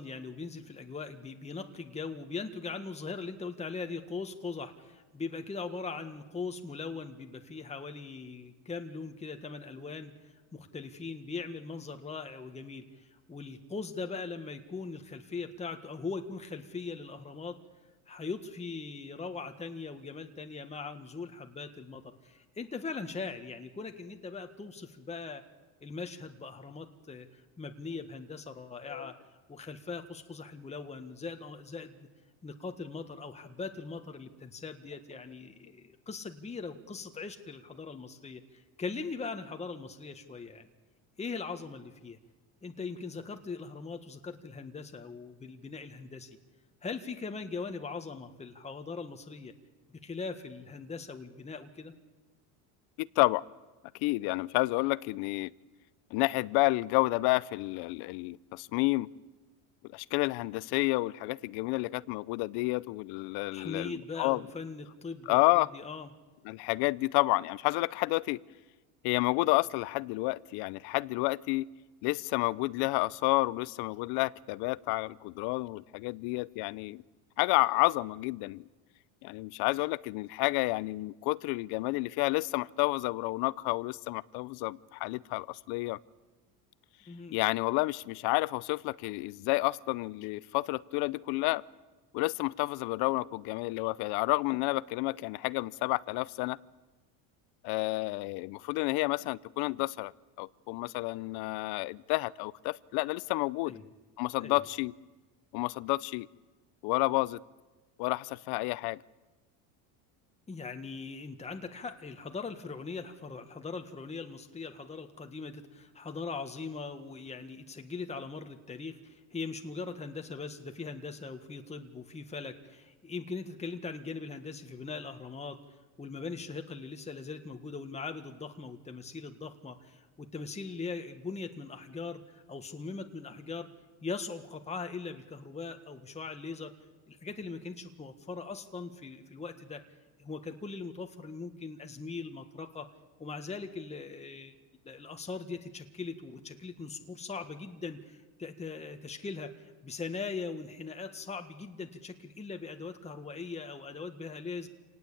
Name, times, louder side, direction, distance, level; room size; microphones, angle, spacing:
voice 1, 0.0-17.6 18.1-25.4 25.8-29.1 29.5-32.0 32.4-40.7 41.2-42.2 42.6-46.3 46.8-49.5 50.0-51.9 63.5-66.1 87.1-87.4 103.7-103.8 104.4-104.6 110.5-125.6 126.0-133.7 134.0-136.7 137.1-139.8 140.2-142.9 143.2-144.5 144.8-154.7, left 4 dB, 15° left, 1.7 m, -40 dB
voice 2, 53.0-53.4 54.0-55.5 56.1-59.1 59.9-64.4 65.3-65.7 66.4-68.4 69.0-71.7 72.0-77.0 77.4-78.7 79.2-86.0 87.3-91.6 92.1-96.6 97.6-100.1 100.4-103.8 104.2-104.9 105.5-106.3 106.8-107.4 108.0-109.0, left 22 dB, 70° left, 0.8 m, -30 dB
27.5 x 19.0 x 8.7 m
supercardioid pair, 120°, 41 cm